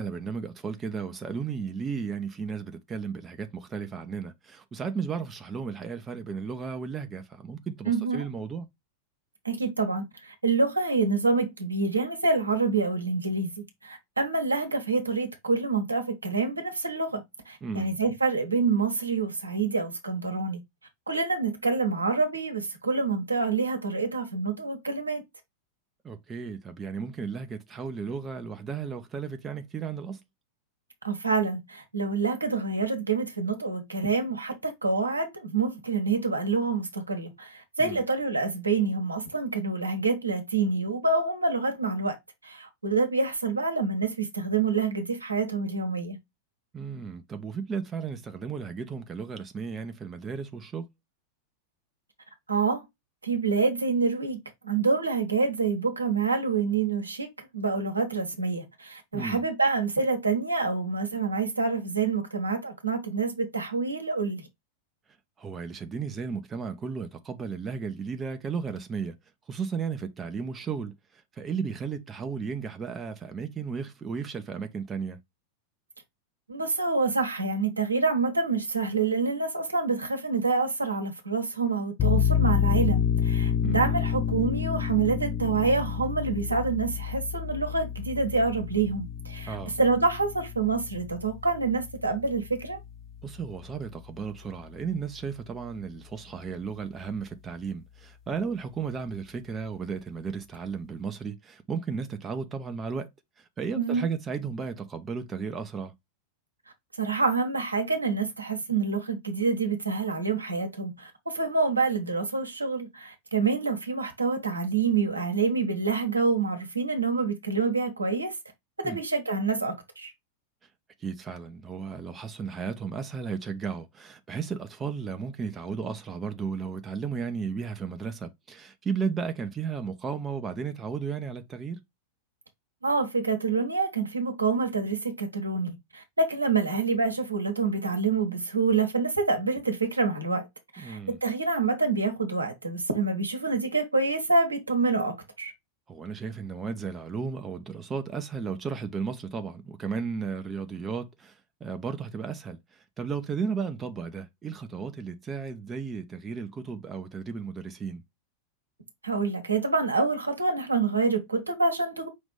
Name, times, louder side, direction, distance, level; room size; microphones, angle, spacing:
voice 1, 0.0-8.7 17.6-18.0 26.0-30.2 37.8-38.0 46.7-50.9 59.1-59.4 65.4-69.2 69.5-75.2 83.6-83.8 89.5-89.8 93.2-103.1 103.4-105.9 118.8-119.0 121.0-131.8 140.8-141.2 145.9-158.0, right 6 dB, 20° right, 0.7 m, -34 dB
voice 2, 7.9-8.2 9.4-20.6 21.1-25.2 31.0-42.2 42.4-46.2 52.5-52.8 53.2-54.4 54.6-57.3 57.5-64.5 76.5-92.8 103.8-104.0 107.0-118.4 118.8-120.1 132.8-140.5 140.7-145.5 159.0-162.1, right 4 dB, 80° right, 1.2 m, -27 dB
sound 1, 82.0-93.3, left 8 dB, 30° left, 0.7 m, -29 dB
5.3 x 3.0 x 3.3 m
figure-of-eight pair, 90°, 0 cm